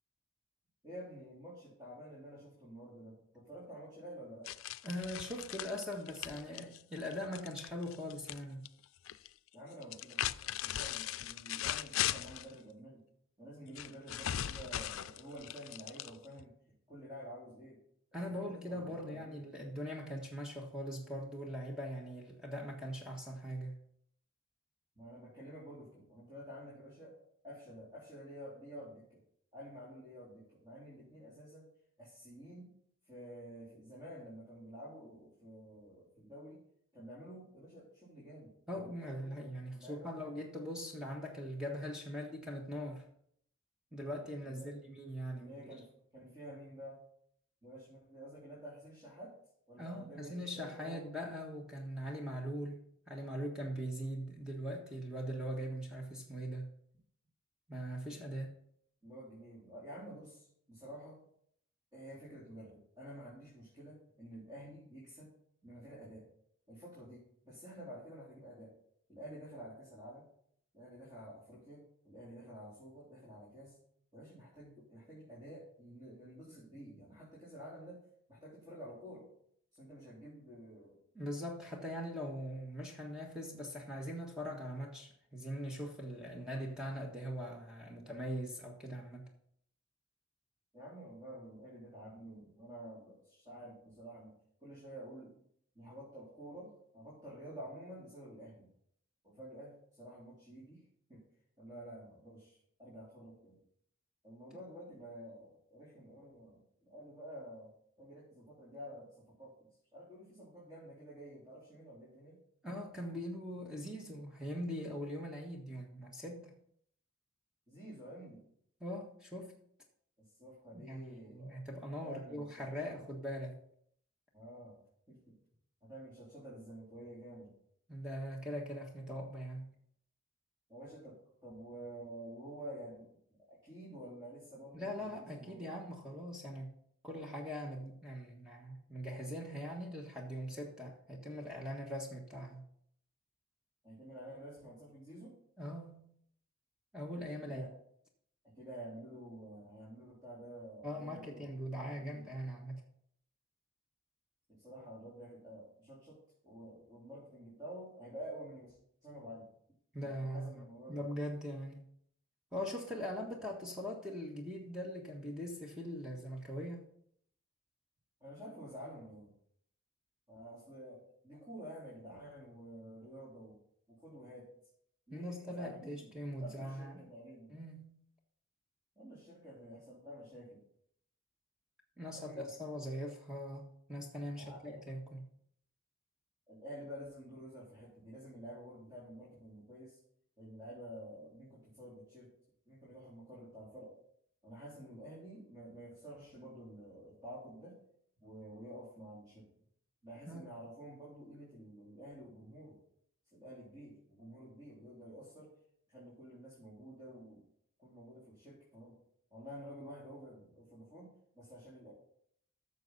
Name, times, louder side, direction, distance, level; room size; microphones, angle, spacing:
voice 1, 0.8-4.5 9.5-13.1 13.4-16.5 16.9-17.8 18.3-19.4 25.0-27.2 27.4-29.2 29.5-31.7 32.0-32.7 33.1-36.6 36.9-39.4 39.7-40.3 44.4-44.7 45.3-47.0 47.6-49.3 49.7-51.0 59.0-61.2 61.9-65.3 65.6-66.2 66.7-68.7 69.1-70.2 70.7-73.8 74.1-78.0 78.3-79.3 79.7-81.0 90.7-94.3 94.6-95.3 95.7-98.7 99.2-100.8 101.1-101.2 101.6-103.6 104.2-107.7 108.0-112.4 117.7-118.4 120.4-121.6 122.0-123.0 124.3-125.4 125.8-127.5 130.7-133.1 133.5-135.7 143.8-145.3 147.5-147.7 148.4-151.5 151.8-152.3 154.5-156.2 156.4-158.8 159.0-159.5 160.0-161.1 163.4-163.5 168.2-169.3 170.3-173.6 173.9-174.5 175.1-177.5 179.0-180.6 182.0-182.5 184.4-184.6 186.5-190.0 190.4-192.3 192.7-193.9 194.4-197.7 198.2-199.5 200.0-202.8 203.3-205.5 205.9-207.4 207.8-209.0 209.3-211.9, equal, 20° right, 3.8 m, -50 dB
sound 1, 4.4-8.4 8.6-9.3 9.8-12.5 13.7-16.4, left 12 dB, 85° left, 0.4 m, -38 dB
voice 2, 4.8-8.7 18.1-23.7 38.7-43.1 43.9-45.7 49.8-56.7 57.7-58.6 81.1-89.3 112.6-116.6 118.8-119.5 120.7-123.6 127.9-129.7 134.7-136.7 137.0-142.6 145.6-146.2 146.9-147.6 150.8-152.8 159.9-161.8 162.5-166.9 175.1-177.0 177.5-178.0 182.0-185.3 200.3-200.5, equal, 5° right, 1.4 m, -41 dB
14.0 x 6.9 x 4.1 m
head